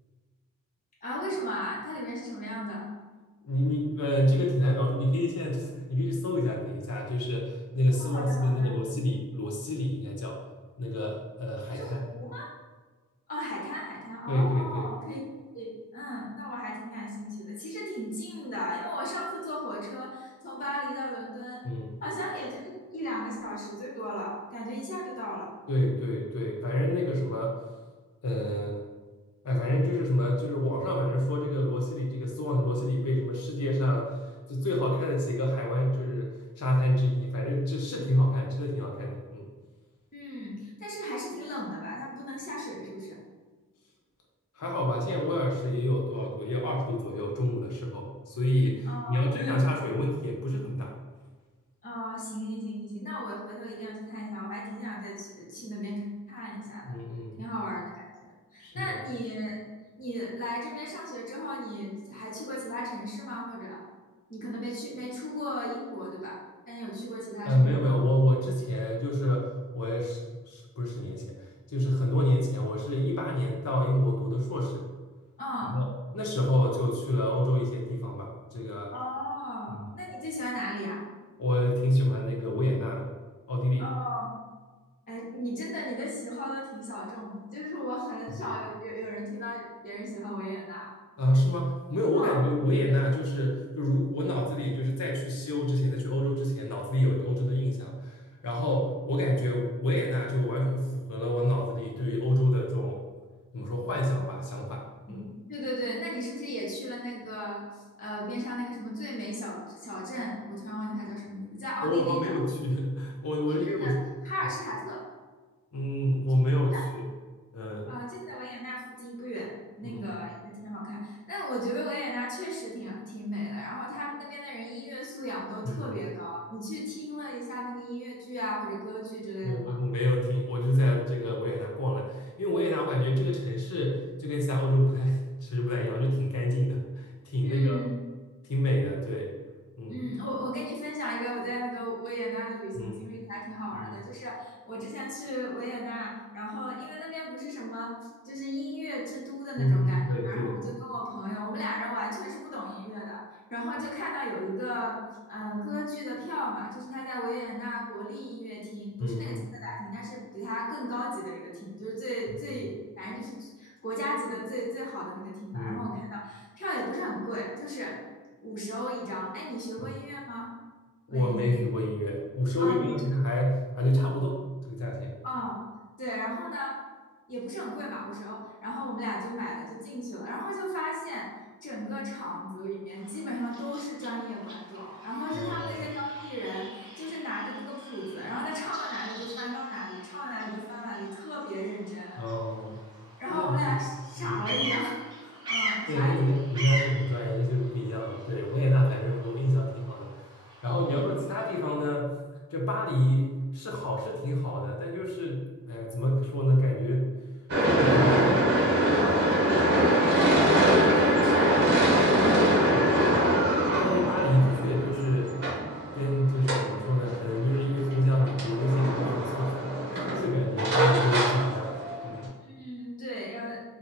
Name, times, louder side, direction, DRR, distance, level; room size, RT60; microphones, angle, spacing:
voice 1, 1.0-2.9 7.9-8.8 11.7-12.5 13.3-15.2 15.5-21.6 22.0-25.5 40.1-43.2 48.8-49.3 51.8-56.9 57.4-59.6 60.0-63.8 64.3-66.4 66.7-67.9 75.4-75.8 78.9-81.1 83.8-84.3 85.1-90.9 92.1-92.4 105.1-107.6 108.0-112.4 113.4-113.9 114.2-115.0 116.7-116.8 117.9-119.5 119.8-129.8 137.4-137.9 139.9-147.9 148.2-155.0 155.3-168.0 168.4-170.5 171.1-171.5 172.6-172.9 175.2-175.6 176.0-176.8 177.3-181.3 181.6-192.2 193.2-196.3 200.8-201.0 209.7-212.2 213.7-214.1 220.5-220.6 222.4-223.7, equal, 35° left, -5 dB, 1.1 m, -36 dB
voice 2, 3.4-10.4 10.8-12.0 14.3-14.9 21.6-22.0 25.7-27.6 28.2-28.8 29.4-34.2 34.5-36.3 36.6-39.5 44.6-50.9 56.8-57.4 58.6-58.9 67.5-74.9 75.7-75.9 76.1-78.9 81.4-83.1 83.5-83.8 91.2-103.0 103.5-104.8 105.1-105.2 111.8-114.0 115.7-117.0 117.5-117.9 119.8-120.0 125.6-125.9 129.4-137.8 138.4-139.3 139.8-140.1 142.8-143.0 143.7-144.0 149.6-150.5 159.0-159.4 165.5-165.8 169.8-169.9 171.1-174.4 174.6-175.1 185.3-185.8 192.2-192.8 193.3-193.7 194.2-194.4 195.9-200.1 200.6-202.1 202.5-207.1 207.6-208.6 212.7-213.0 213.8-215.4 215.9-221.7 222.0-222.3, left 1 dB, 85° left, -1 dB, 0.6 m, -28 dB
Bird vocalization bird call bird song, 182.9-201.6, right 1 dB, 20° right, 0.7 m, -40 dB
sound 1, 207.5-222.2, right 1 dB, 50° right, 0.9 m, -24 dB
4.1 x 2.5 x 4.0 m, 1.3 s
head